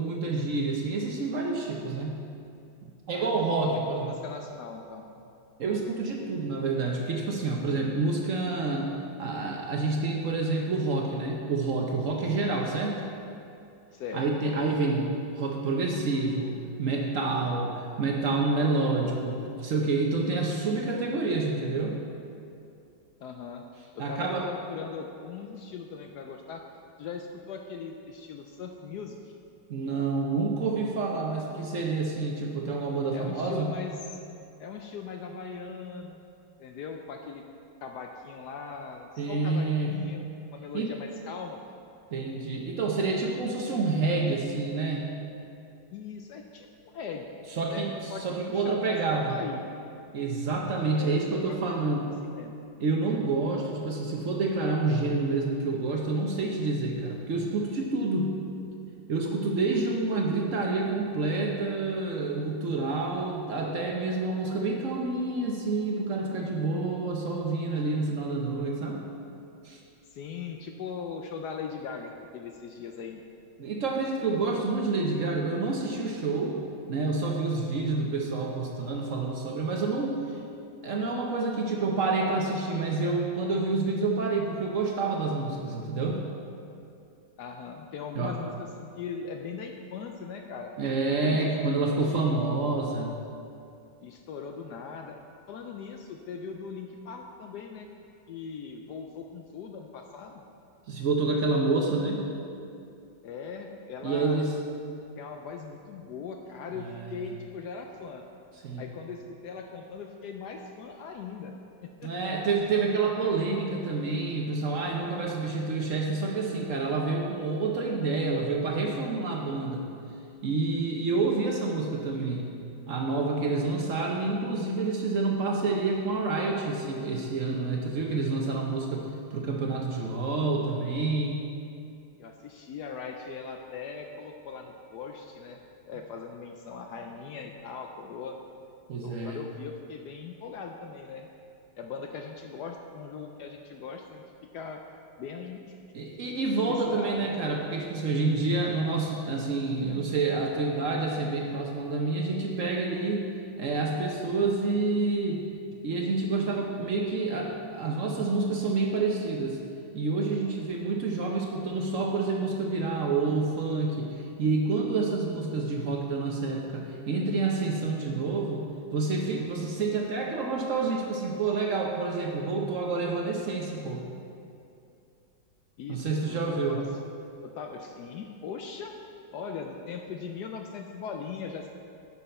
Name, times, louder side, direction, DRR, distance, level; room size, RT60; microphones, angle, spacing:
voice 1, 0.0-2.2 2.8-4.1 5.6-8.9 9.2-13.0 14.1-22.0 24.0-24.5 29.7-33.7 39.2-40.0 40.7-40.9 42.1-45.1 47.5-49.4 50.1-52.1 52.8-58.4 59.1-69.0 69.6-69.8 73.6-76.6 76.9-80.2 80.8-86.2 88.1-88.4 90.8-93.2 100.9-102.3 104.0-104.6 106.7-107.2 108.6-108.8 112.0-119.8 120.4-122.5 122.9-131.4 138.9-139.4 145.9-153.3 153.6-155.4 155.8-159.6 159.9-174.0 175.9-176.8, right 3 dB, 60° right, 0 dB, 0.8 m, -28 dB
voice 2, 3.6-5.1 13.9-14.2 23.2-23.6 24.0-26.6 27.0-29.3 33.1-34.0 34.6-36.2 36.6-37.4 37.8-41.6 45.9-47.3 47.7-49.6 51.0-52.5 70.1-73.2 87.4-90.7 91.1-91.6 92.1-92.5 94.0-95.2 95.5-97.9 98.3-100.4 103.2-104.5 105.2-108.2 108.8-111.5 111.8-112.1 112.8-112.9 132.1-138.4 139.0-141.3 141.8-144.8 145.2-145.6 146.7-147.3 175.8-176.8 177.4-179.0 179.3-181.8, left 5 dB, 75° left, 3 dB, 0.9 m, -40 dB
10.0 x 6.8 x 4.2 m, 2.6 s
omnidirectional pair, 2.2 m